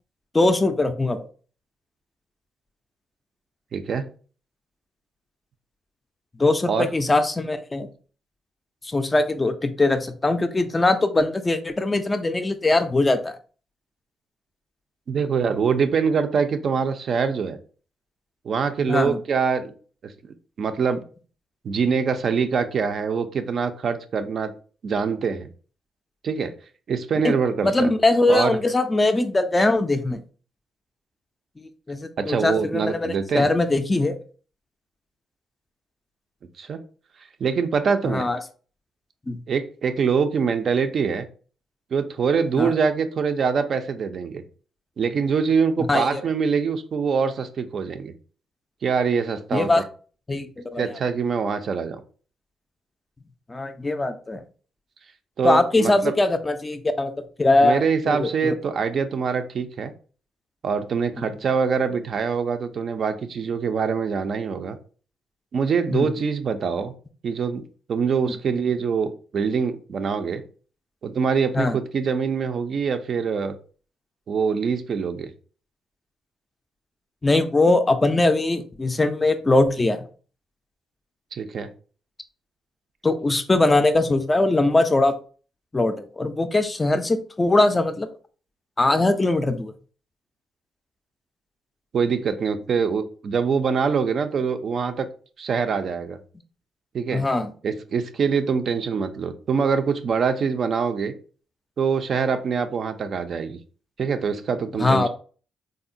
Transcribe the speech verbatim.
दो सौ रुपये रखूंगा। ठीक है। दो सौ रुपये और के हिसाब से मैं सोच रहा कि दो टिकटें रख सकता हूँ, क्योंकि इतना तो बंदा थिएटर में इतना देने के लिए तैयार हो जाता है। देखो यार, वो डिपेंड करता है कि तुम्हारा शहर जो है, वहाँ के लोग हाँ। क्या, मतलब जीने का सलीका क्या है, वो कितना खर्च करना जानते हैं। ठीक है, इस पे नहीं, निर्भर करता मतलब है। मैं सोच रहा हूँ और उनके साथ मैं भी द- गया हूँ देखने कि वैसे दो अच्छा, चार वो फिल्में उतना मैंने मेरे देते हैं। शहर में देखी है। अच्छा, लेकिन पता है तुम्हें, हाँ। एक एक लोगों की मेंटेलिटी है कि वो थोड़े दूर हाँ। जाके थोड़े ज्यादा पैसे दे देंगे, लेकिन जो चीज उनको हाँ पास ये में मिलेगी उसको वो और सस्ती खोजेंगे कि यार ये सस्ता ये होता, बात सही कह रहे हो इससे भाई अच्छा आप। कि मैं वहां चला जाऊं। हाँ ये बात तो है। तो तो आपके हिसाब से मतलब क्या करना चाहिए, क्या मतलब किराया मेरे हिसाब से तो तो आइडिया तुम्हारा ठीक है। और तुमने हम्म। खर्चा वगैरह बिठाया होगा तो तुमने बाकी चीजों के बारे में जाना ही होगा। मुझे दो हम्म। चीज बताओ कि जो तुम जो हम्म। उसके लिए जो बिल्डिंग बनाओगे, वो तुम्हारी अपनी खुद हाँ। की जमीन में होगी या फिर अ, वो लीज पे लोगे? नहीं, वो अपन ने अभी रिसेंट में एक प्लॉट लिया, ठीक है। तो उस पे बनाने का सोच रहा है। वो लंबा चौड़ा प्लॉट है, और वो क्या शहर से थोड़ा सा मतलब आधा किलोमीटर दूर है। कोई दिक्कत नहीं, उतने वो- जब वो बना लोगे ना तो वहां तक शहर आ जाएगा। ठीक है। हाँ। इस इसके लिए तुम टेंशन मत लो, तुम अगर कुछ बड़ा चीज बनाओगे तो शहर अपने आप वहां तक आ जाएगी। ठीक है, तो इसका तो तुम हाँ टेंशन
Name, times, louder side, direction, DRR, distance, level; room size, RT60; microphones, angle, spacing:
voice 1, 0.3-1.2 6.4-7.9 8.8-13.4 18.9-19.2 27.2-27.3 27.6-30.2 31.6-34.2 38.1-38.4 39.3-39.4 42.6-42.7 45.9-46.2 49.5-49.8 50.3-50.9 53.5-54.4 55.4-57.1 57.4-58.5 61.2-61.3 65.9-66.1 68.3-68.4 71.5-71.8 77.2-80.1 83.0-85.1 85.7-88.1 88.8-89.7 97.1-97.5 104.7-105.1, left 2 dB, 20° left, 8 dB, 0.3 m, -21 dB
voice 2, 3.7-4.1 6.7-6.9 15.1-17.6 18.4-19.7 20.0-20.1 20.6-21.0 21.6-24.5 24.8-25.5 26.2-26.5 26.9-27.9 28.3-28.6 32.2-33.5 36.6-36.8 37.4-38.3 39.5-41.3 41.9-44.4 45.0-48.1 48.8-49.7 50.3-50.4 50.8-52.0 55.4-56.1 57.6-59.9 60.6-64.8 65.5-66.9 67.2-67.6 67.9-70.4 71.0-73.6 74.3-75.3 81.3-81.7 91.9-95.1 95.4-96.2 96.9-97.2 97.6-101.1 101.8-103.6 104.0-105.1, right 6 dB, 55° right, 8 dB, 0.4 m, -24 dB
3.6 x 2.0 x 2.5 m, 0.40 s
cardioid pair, 90°, 0 cm